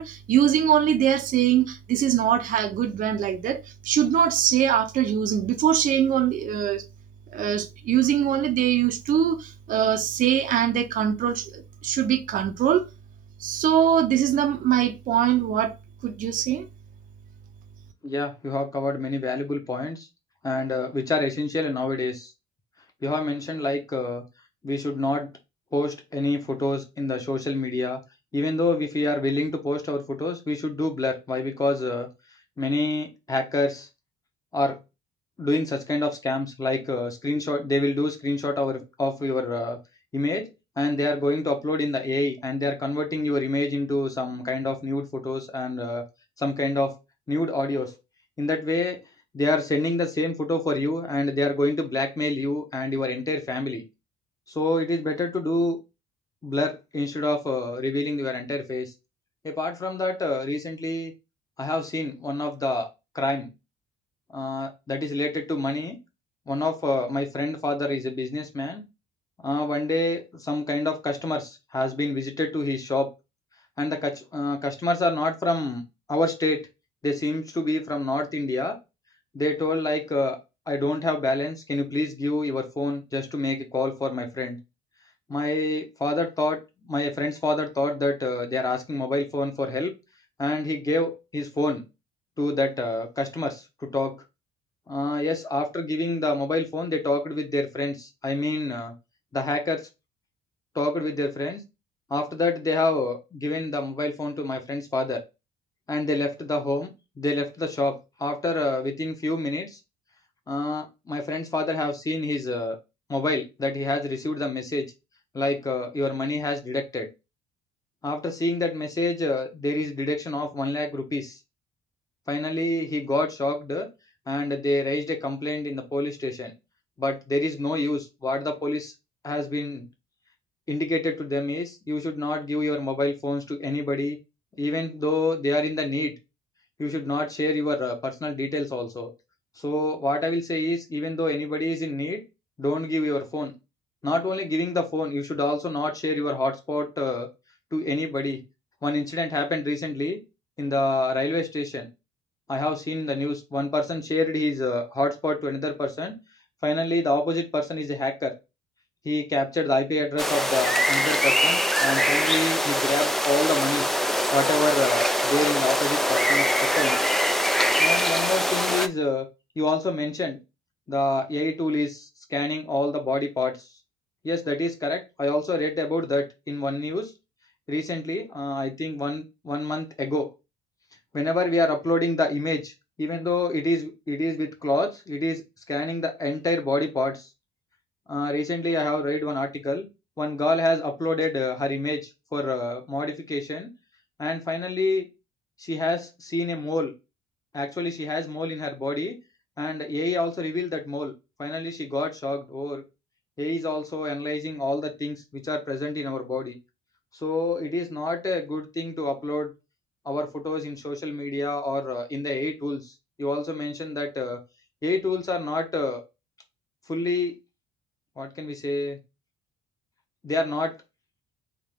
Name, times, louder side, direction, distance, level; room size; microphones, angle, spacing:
voice 1, 0.0-6.8 7.3-12.9 13.4-15.7 16.0-16.7, right 10 dB, 55° right, 0.6 m, -22 dB
voice 2, 18.0-20.1 20.4-22.3 23.0-24.2 24.6-25.3 25.7-28.0 28.3-32.1 32.6-33.9 34.5-34.8 35.4-39.8 40.1-40.5 40.8-46.0 46.4-47.0 47.3-47.9 48.4-49.0 49.3-53.8 54.5-55.8 56.4-58.9 59.4-61.1 61.6-62.9 63.1-63.5 64.3-66.0 66.5-68.8 69.4-73.1 73.8-75.8 76.1-76.7 77.0-78.8 79.3-80.4 80.7-84.6 85.3-89.9 90.4-91.8 92.4-94.2 94.9-98.9 99.3-99.9 100.7-101.6 102.1-105.2 105.9-106.9 107.2-109.8 110.5-112.8 113.1-114.9 115.3-117.1 118.0-121.4 122.3-123.9 124.3-126.5 127.0-128.9 129.2-129.9 130.7-134.2 134.6-136.1 136.8-139.1 139.6-142.2 142.6-143.5 144.0-147.3 147.7-148.4 148.8-150.2 150.6-151.9 152.5-156.2 156.6-158.3 159.0-163.9 164.3-167.0 167.8-169.3 169.6-170.4 170.9-173.7 174.2-177.1 177.7-180.3 181.1-182.7 183.0-185.4 185.7-187.3 188.1-189.9 190.2-193.7 194.2-195.1 195.6-196.9 197.5-199.2 199.6-201.1 201.4-202.8 203.4-206.6 207.2-209.5 210.0-212.9 213.2-214.4 214.8-216.0 216.9-217.3 218.2-219.0 220.2-220.8, left 2 dB, 20° left, 1.1 m, -27 dB
sound 1, 160.2-168.9, equal, ahead, 0.3 m, -23 dB
3.7 x 2.8 x 3.4 m
cardioid pair, 110°, 17 cm